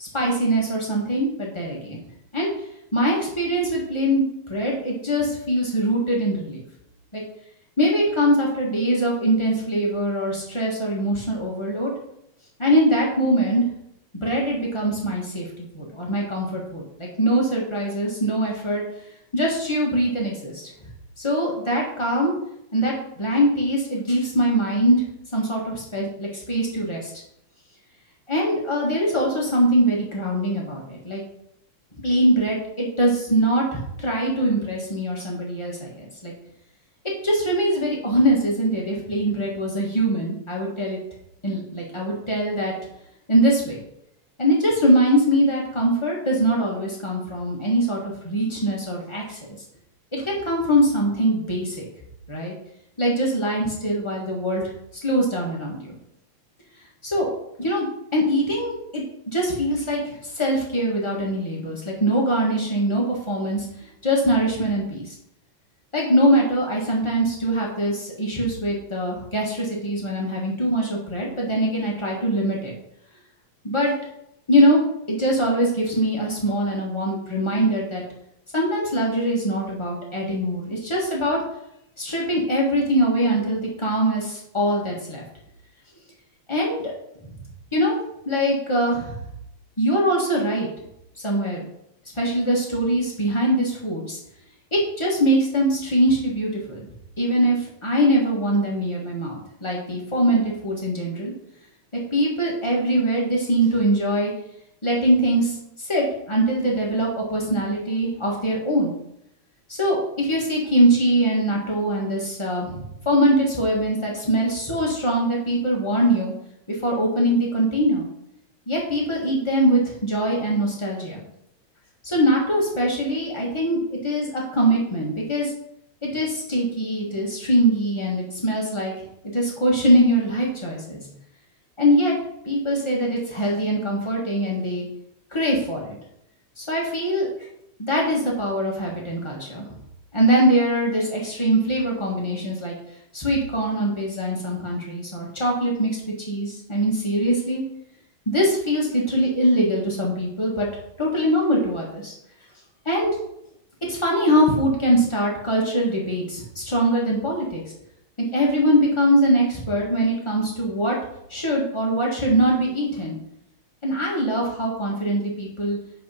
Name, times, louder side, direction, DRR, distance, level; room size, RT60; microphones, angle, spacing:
voice 1, 0.0-2.0 2.3-2.5 2.9-4.2 4.5-6.6 7.1-7.2 7.8-11.9 12.6-13.6 14.2-15.4 15.7-18.8 19.3-20.5 21.2-22.3 22.7-25.0 25.3-27.1 28.3-31.2 32.0-36.3 37.2-41.0 41.4-42.7 43.3-43.8 44.4-49.4 50.1-51.9 52.3-52.5 53.0-54.6 55.0-56.0 57.0-57.3 57.6-57.9 58.1-63.6 64.0-65.1 65.9-72.7 73.6-73.9 74.5-74.8 75.1-78.0 78.5-81.4 82.0-85.2 86.5-86.9 87.7-88.0 88.2-89.2 89.8-90.7 91.2-91.6 92.1-94.2 94.7-96.9 97.2-101.3 102.1-104.3 104.8-108.9 109.7-116.3 116.7-118.1 118.7-121.2 122.0-125.5 126.0-128.9 129.3-131.1 131.8-132.1 132.4-134.9 135.3-136.0 136.6-137.3 137.8-139.7 140.1-142.7 143.1-146.0 146.3-147.6 148.3-150.7 151.0-152.1 152.8-153.1 153.9-157.6 158.2-161.0 161.3-163.2 163.8-165.8, right 1 dB, 25° left, -3 dB, 0.6 m, -22 dB
9.2 x 3.5 x 5.7 m, 0.77 s
omnidirectional pair, 3.4 m